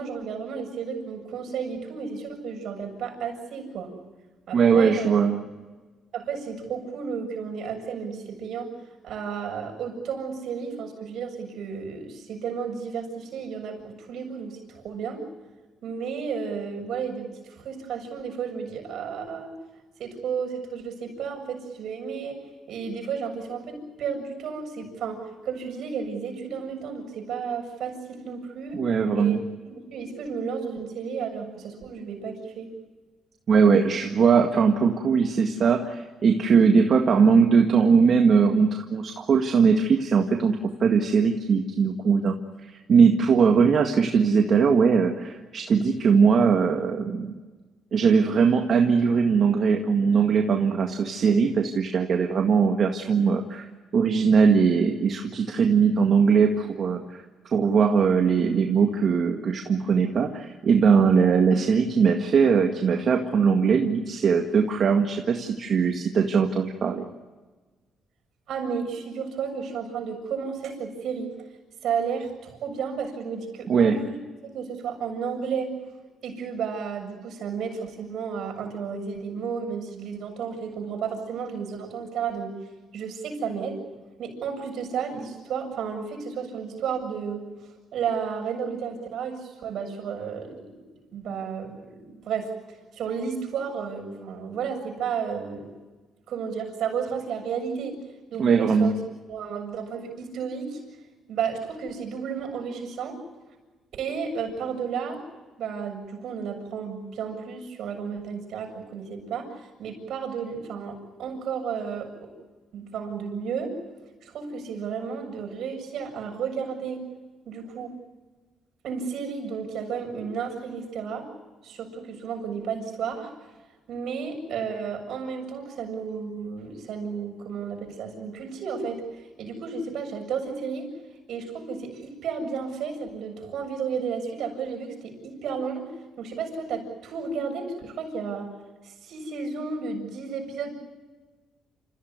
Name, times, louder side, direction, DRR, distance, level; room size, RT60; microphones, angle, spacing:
voice 1, 0.0-3.9 4.5-5.1 6.1-8.7 9.0-15.3 15.8-19.5 20.0-28.8 29.1-32.7 68.5-71.3 71.8-74.2 74.4-75.7 76.2-82.5 82.9-83.8 84.2-87.4 87.9-90.8 91.1-92.5 92.9-95.7 96.3-98.0 98.3-99.0 99.3-100.8 101.3-103.2 103.9-105.2 105.6-112.3 112.7-113.8 114.2-117.0 117.4-117.9 118.8-121.3 121.6-123.3 123.9-130.9 131.3-138.5 138.8-140.7, right 6 dB, 70° right, 4 dB, 7.4 m, -32 dB
voice 2, 4.5-5.4 28.7-29.4 33.5-42.4 42.7-47.3 47.9-53.7 53.9-57.2 57.5-67.1 73.7-74.0 98.4-98.9, right 6 dB, 55° right, 4 dB, 1.9 m, -20 dB
28.5 x 15.5 x 9.6 m, 1.3 s
cardioid pair, 90°, 0 cm